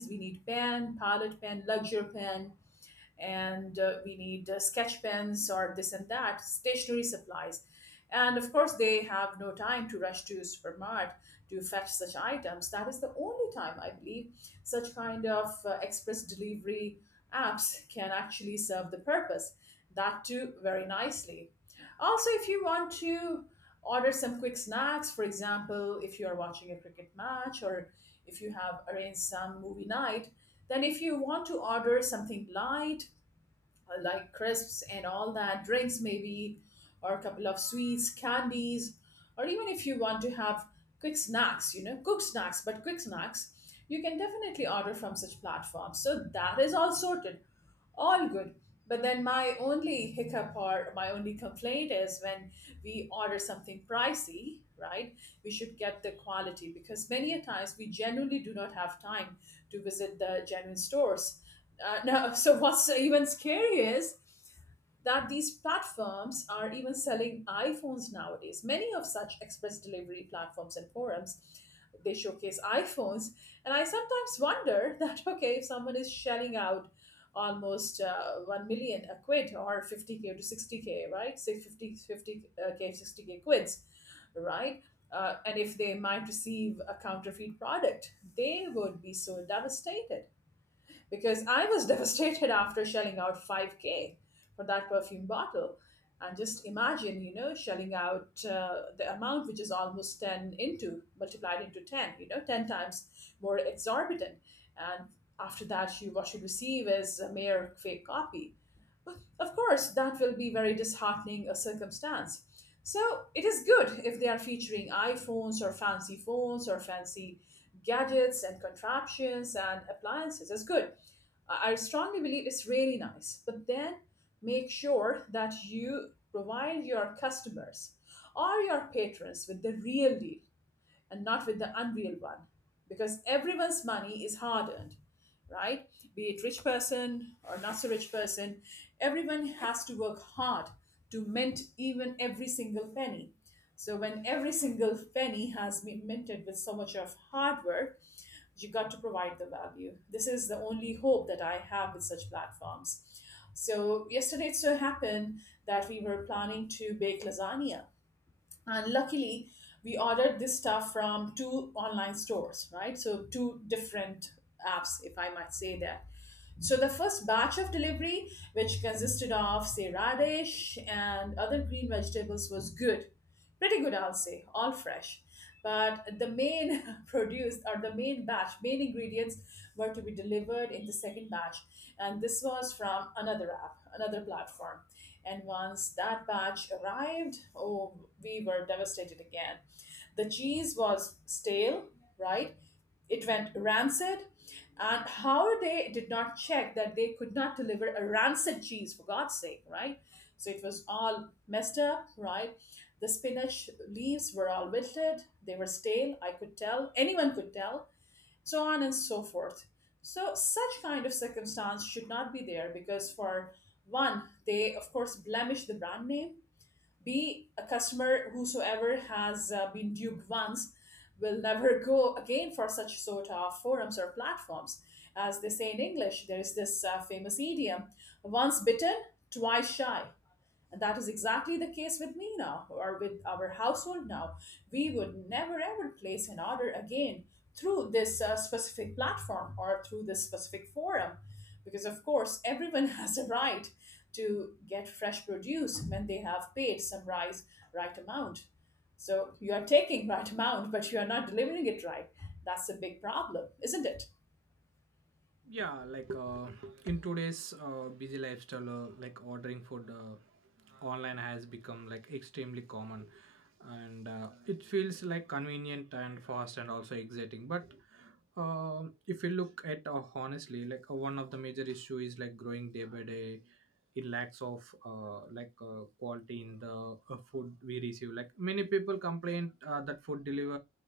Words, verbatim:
We need pen, pilot pen, luxury pen, and uh, we need uh, sketch pens or this and that, stationery supplies. And of course, they have no time to rush to supermart to fetch such items. That is the only time I believe such kind of uh, express delivery apps can actually serve the purpose. That too, very nicely. Also, if you want to order some quick snacks, for example, if you are watching a cricket match or if you have arranged some movie night, then if you want to order something light, uh, like crisps and all that, drinks maybe, or a couple of sweets, candies, or even if you want to have quick snacks, you know, cooked snacks, but quick snacks, you can definitely order from such platforms. So that is all sorted, all good. But then my only hiccup or my only complaint is when we order something pricey, right? We should get the quality because many a times we genuinely do not have time to visit the genuine stores. Uh, now, so what's even scary is that these platforms are even selling iPhones nowadays. Many of such express delivery platforms and forums, they showcase iPhones, and I sometimes wonder that okay, if someone is shelling out almost uh, one million a quid or fifty k to sixty k, right? Say fifty fifty k, sixty k quids, right? Uh, and if they might receive a counterfeit product, they would be so devastated because I was devastated after shelling out five k for that perfume bottle. And just imagine, you know, shelling out uh, the amount which is almost ten into, multiplied into ten, you know, ten times more exorbitant. And after that, you what you receive is a mere fake copy. But of course, that will be very disheartening a circumstance. So it is good if they are featuring iPhones or fancy phones or fancy gadgets and contraptions and appliances. It's good. I I strongly believe it's really nice. But then make sure that you provide your customers or your patrons with the real deal and not with the unreal one because everyone's money is hard earned, right? Be it rich person or not so rich person, everyone has to work hard to mint even every single penny. So when every single penny has been minted with so much of hard work, you got to provide the value. This is the only hope that I have with such platforms. So yesterday it so happened that we were planning to bake lasagna, and luckily we ordered this stuff from two online stores, right? So two different apps, if I might say that. So the first batch of delivery, which consisted of say radish and other green vegetables, was good, pretty good, I'll say, all fresh. But the main produce or the main batch, main ingredients were to be delivered in the second batch, and this was from another app, another platform. And once that batch arrived, oh, we were devastated again. The cheese was stale, right? It went rancid, and how they did not check that they could not deliver a rancid cheese, for God's sake, right? So it was all messed up, right? The spinach leaves were all wilted, they were stale, I could tell, anyone could tell, so on and so forth. So such kind of circumstance should not be there because for one, they of course blemish the brand name. B, a customer whosoever has uh, been duped once will never go again for such sort of forums or platforms. As they say in English, there is this uh, famous idiom, once bitten, twice shy. And that is exactly the case with me now, or with our household now. We would never ever place an order again through this uh, specific platform or through this specific forum. Because, of course, everyone has a right to get fresh produce when they have paid some rise, right amount. So you are taking right amount, but you are not delivering it right. That's a big problem, isn't it? Yeah, like uh, in today's uh, busy lifestyle, uh, like ordering food uh, online has become like extremely common, and uh, it feels like convenient and fast and also exciting. But uh, if you look at uh, honestly, like uh, one of the major issue is like growing day by day in lacks of uh, like uh, quality in the uh, food we receive. Like many people complain uh, that food deliver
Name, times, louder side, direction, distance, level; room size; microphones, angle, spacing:
voice 1, 0.0-2.5 2.8-17.0 17.3-23.5 23.8-27.9 28.3-30.3 30.7-33.1 33.9-40.7 41.0-47.4 48.0-48.6 48.9-64.2 65.0-84.8 85.1-88.1 88.4-90.3 90.9-94.1 94.6-95.8 96.2-105.1 105.4-108.5 109.1-117.4 117.8-121.1 121.5-124.0 124.4-130.4 131.1-132.5 132.9-135.0 135.5-140.7 141.1-143.3 143.8-157.9 158.7-173.1 173.6-191.9 192.2-192.6 193.1-207.9 208.5-209.6 210.0-213.5 213.9-216.4 217.1-230.1 230.7-237.2 237.6-248.4 249.0-254.1, left 2 dB, 15° left, 0.3 m, -34 dB
voice 2, 255.5-260.2 260.7-273.4 274.0-280.6, right 4 dB, 85° right, 0.5 m, -39 dB
3.7 x 2.1 x 3.1 m
head